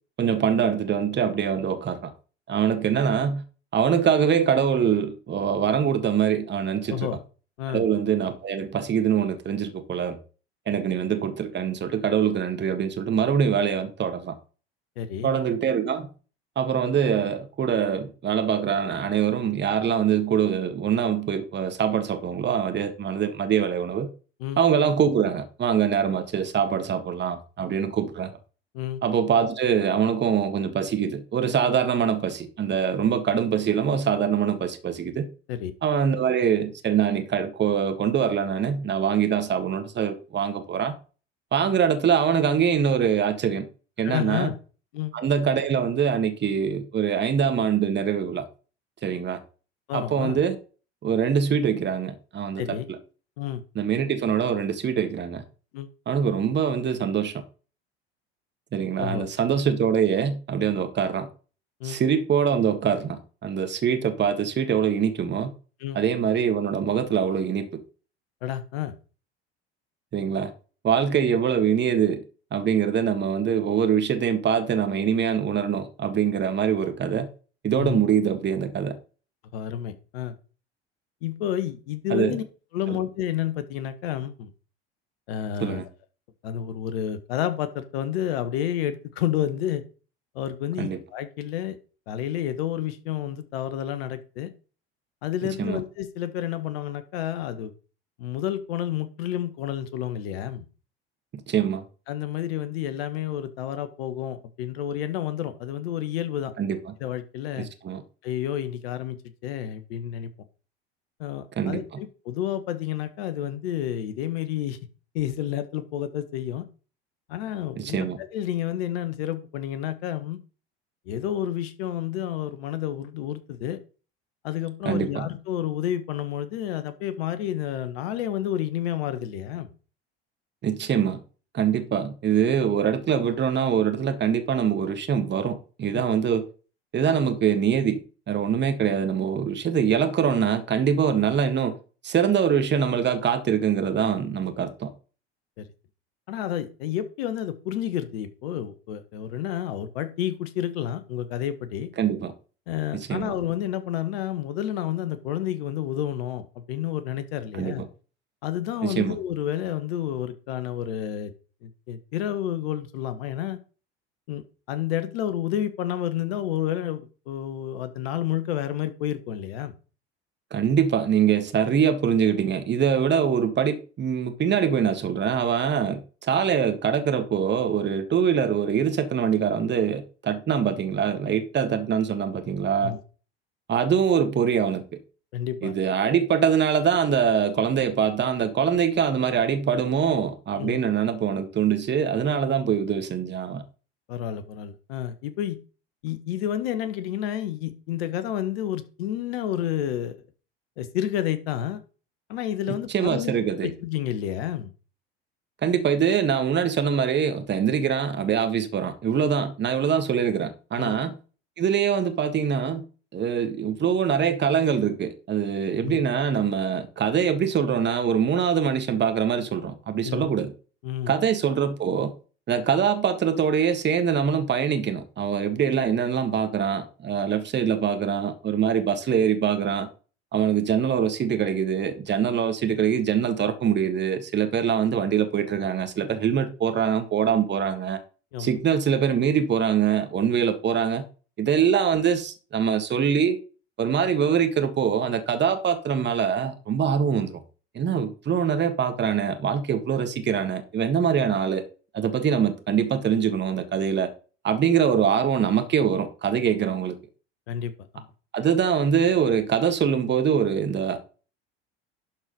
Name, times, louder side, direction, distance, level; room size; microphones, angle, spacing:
voice 1, 0.2-2.1 2.5-3.4 3.7-7.1 7.7-10.2 10.7-14.4 15.2-16.1 16.6-24.1 24.6-28.3 29.0-35.3 35.8-40.9 41.5-43.7 44.0-44.5 45.1-48.4 49.0-49.4 49.9-50.6 51.0-53.0 53.8-55.4 56.1-57.4 58.7-61.3 61.8-65.5 65.9-67.8 70.1-70.5 70.8-72.2 72.5-77.3 77.6-79.0 82.1-82.4 82.9-83.0 85.6-85.8 90.8-91.0 95.6-95.8 101.3-101.8 106.6-106.8 107.6-108.0 111.6-111.8 117.8-118.2 124.9-125.3 130.6-131.2 131.5-136.4 136.9-141.7 142.0-144.9 152.0-152.3 152.9-153.3 157.5-157.9 158.8-159.2 170.5-182.9 183.7-185.0 185.6-193.6 202.9-203.7 205.6-211.1 211.6-212.8 213.1-220.5 221.1-222.1 222.5-229.9 230.3-238.0 238.4-241.0 241.4-243.4 243.8-247.4 247.7-251.6 251.9-254.1 254.4-257.0 258.3-261.0, right 8 dB, 35° right, 1.8 m, -24 dB
voice 2, 6.9-7.2 7.6-7.8 15.0-15.3 24.4-24.6 28.7-29.0 35.5-35.7 44.0-44.5 44.9-45.1 49.9-50.4 52.6-52.9 53.4-53.6 55.7-55.9 59.0-59.3 61.8-62.0 65.8-66.0 68.4-69.0 77.8-78.0 79.5-80.3 81.2-82.4 82.7-84.5 85.3-85.8 86.4-89.8 90.3-91.8 92.1-94.5 95.2-97.7 98.2-100.7 102.1-106.5 107.0-107.7 108.2-109.2 109.4-110.3 111.2-114.8 115.1-116.6 117.3-120.4 121.1-123.8 124.4-129.7 135.9-136.0 145.6-145.7 146.3-151.9 152.7-157.8 158.4-161.3 161.6-163.6 164.3-169.7 182.8-183.0 185.3-185.7 190.6-190.8 194.1-195.6 196.0-200.2 200.8-201.8 202.3-203.3 203.6-204.7 210.8-211.0 215.8-216.0 220.0-220.3 220.8-221.1 238.3-238.5 257.5-258.0, left 11 dB, 65° left, 1.4 m, -30 dB
11.5 x 4.6 x 5.4 m
figure-of-eight pair, 70°, 32 cm